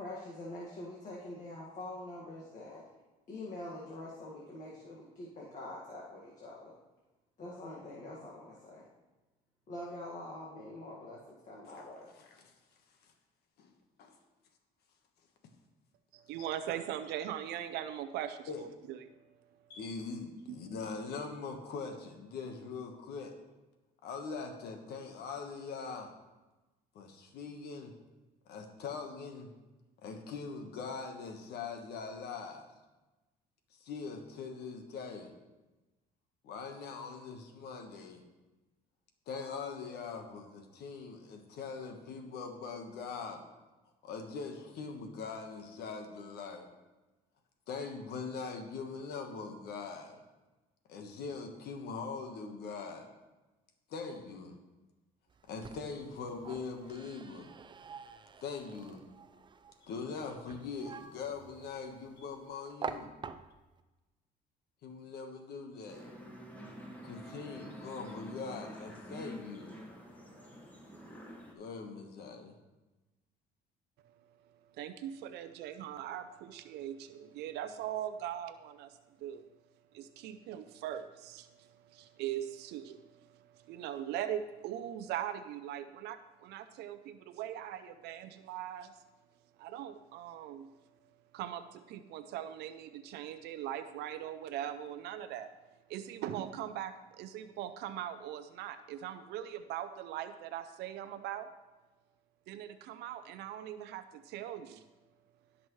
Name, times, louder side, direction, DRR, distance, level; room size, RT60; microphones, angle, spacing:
voice 1, 0.0-2.8 3.3-6.7 7.4-8.8 9.7-12.1, left 1 dB, 45° left, -5 dB, 1.9 m, -45 dB
voice 2, 12.1-12.5 13.6-13.7 14.0-14.2 16.4-16.5 18.5-18.7 19.7-23.3 24.0-26.1 26.9-27.9 28.4-29.5 30.0-32.7 33.8-35.3 36.4-38.2 39.3-43.4 44.0-46.7 47.7-50.2 50.9-53.1 53.9-54.6 55.5-57.5 58.4-59.0 59.8-63.1 64.8-66.1 67.0-69.8 71.5-72.5, left 4 dB, 75° left, 5 dB, 1.4 m, -42 dB
voice 3, 16.1-19.1 74.0-79.5 79.9-89.0 89.6-90.7 91.3-95.5 95.9-101.5 102.5-104.8, right 11 dB, 80° right, 10 dB, 0.5 m, -41 dB
sound 1, 55.3-63.8, right 5 dB, 25° right, 0.5 m, -47 dB
sound 2, 65.9-71.5, equal, 10° left, 1.8 m, -48 dB
16.5 x 5.9 x 3.2 m, 1.1 s
cardioid pair, 110°, 17 cm